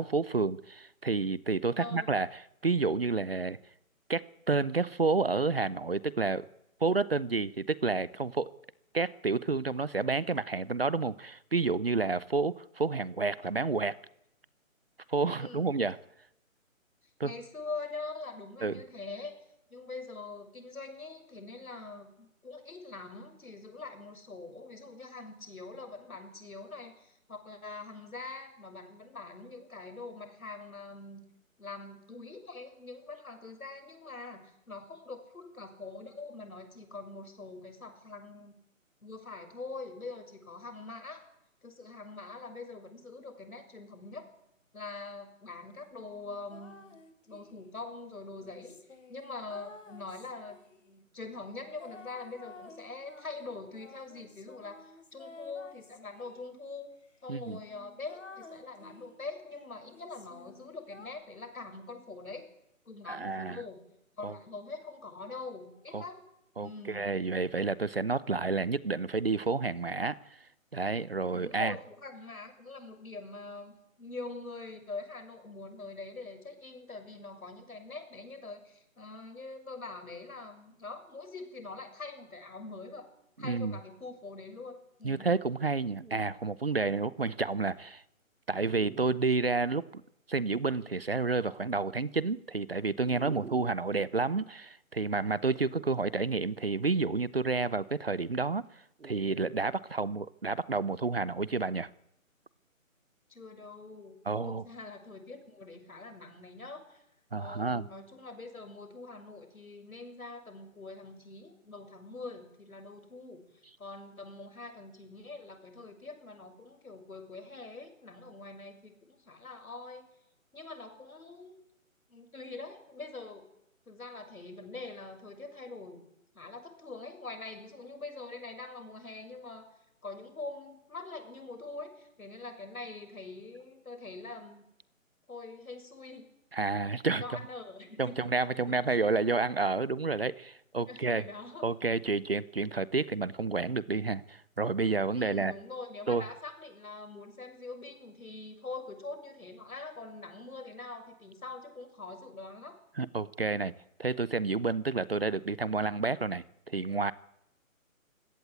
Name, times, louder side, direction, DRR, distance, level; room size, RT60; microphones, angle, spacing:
voice 1, 0.0-3.6 4.1-6.5 6.8-8.5 8.9-13.9 15.1-16.0 17.2-17.3 18.6-18.8 57.3-57.6 63.1-63.6 64.2-64.3 65.9-66.0 66.6-70.2 70.7-71.8 83.4-83.8 85.0-88.0 88.5-90.0 90.3-98.6 99.0-101.9 104.3-104.6 107.3-107.9 136.5-137.2 138.0-141.2 141.6-145.5 146.1-146.2 153.0-153.7 154.0-157.1, right 4 dB, 45° right, 20 dB, 0.8 m, -30 dB
voice 2, 1.7-2.1 15.4-15.7 17.2-19.4 19.7-31.2 31.6-38.6 39.0-41.2 41.6-44.3 44.7-46.9 47.3-48.8 49.1-56.9 57.2-62.5 62.8-63.8 64.2-66.3 66.6-67.1 71.3-83.1 83.4-85.3 103.3-104.2 104.4-107.0 107.4-120.0 120.5-121.6 122.1-123.4 123.9-126.1 126.3-129.6 130.0-134.7 135.3-136.3 137.2-138.3 138.7-139.0 140.9-141.7 145.1-152.8, left 3 dB, 85° left, 7 dB, 6.9 m, -44 dB
sound 1, 45.9-47.7 48.4-50.9 51.8-56.4 57.0-57.1 57.5-59.2 59.9-61.1, left 3 dB, 60° left, 3.6 m, -53 dB
Dog, 86.0-86.2 86.9-87.0 87.7-87.8 88.5-89.1 89.6-89.7 93.0-94.1 95.5-96.1 99.0-99.5, right 4 dB, 80° right, 2.0 m, -45 dB
24.0 x 16.5 x 8.6 m, 0.82 s
hypercardioid pair, 175°, 41 cm